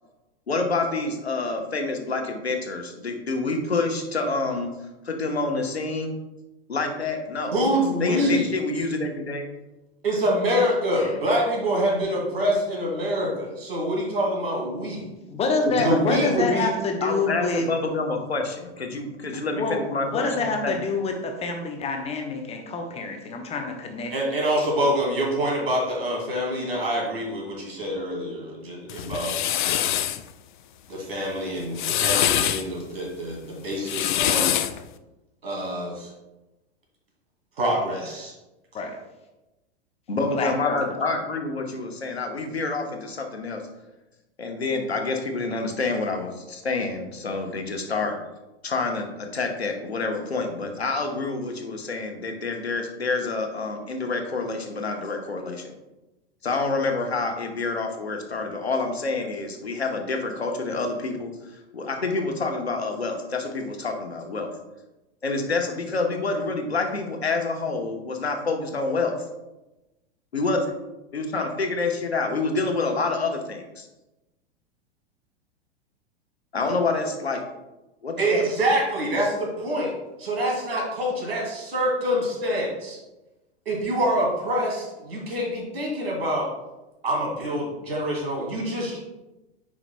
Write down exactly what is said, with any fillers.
What about these uh, famous black inventors? Do, do we push to um put them on the scene like that? No. Who they invent shit, we use it every day. It's America. Black people have been oppressed in America. So what are you talking about? We. What does that? What does that have to do with? Bubblegum a question. Could you could you let me well, finish my question? What does that have to do with the family dynamic and co-parenting? I'm trying to connect. And, and also, Bubblegum, your point about the uh, family. Now, I agree with what you said earlier just about the family and the family being the the, the, the basis of progress. Right. But I, I agree with what you were saying. I, we veered off into something else. And then I guess people didn't understand what I was saying, so they just start trying to attack that whatever point. But I agree with what you were saying. That there, there's there's a um, indirect correlation, but not direct correlation. So I don't remember how it veered off of where it started. But all I'm saying is we have a different culture than other people. I think people were talking about uh, wealth. That's what people were talking about, wealth. And it's that's because we wasn't really black people as a whole was not focused on wealth. We wasn't. We was trying to figure that shit out. We was dealing with a lot of other things. I don't know why that's like. What the exactly, fuck? That's the point. So that's not culture, that's circumstance. If you are oppressed, you can't be thinking about, I'm gonna build generational. You just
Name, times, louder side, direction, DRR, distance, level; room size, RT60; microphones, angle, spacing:
voice 1, 0.5-4.7 5.0-6.1 6.7-7.5 8.0-9.5 15.7-16.3 17.0-20.8 40.1-43.6 44.4-48.2 48.6-55.7 56.4-61.3 61.7-64.5 65.2-69.1 70.3-70.7 71.1-73.9 76.5-77.4 78.0-78.4, left 3 dB, 80° left, 4 dB, 1.0 m, -27 dB
voice 2, 7.5-8.5 10.0-15.1 15.8-16.7 24.1-29.4 30.9-34.5 35.4-36.1 37.6-38.3 78.2-79.9 80.2-83.0 83.7-86.5 87.0-89.0, equal, 65° right, -1 dB, 2.2 m, -26 dB
voice 3, 15.3-17.7 19.6-19.8 20.1-24.1 38.7-39.0 40.3-40.8, left 4 dB, 20° left, 4 dB, 0.8 m, -27 dB
sound 1, 28.9-30.2 31.6-32.6 33.7-34.8, left 11 dB, 50° left, 0.4 m, -24 dB
9.8 x 4.9 x 2.2 m, 1.0 s
figure-of-eight pair, 95°, 31 cm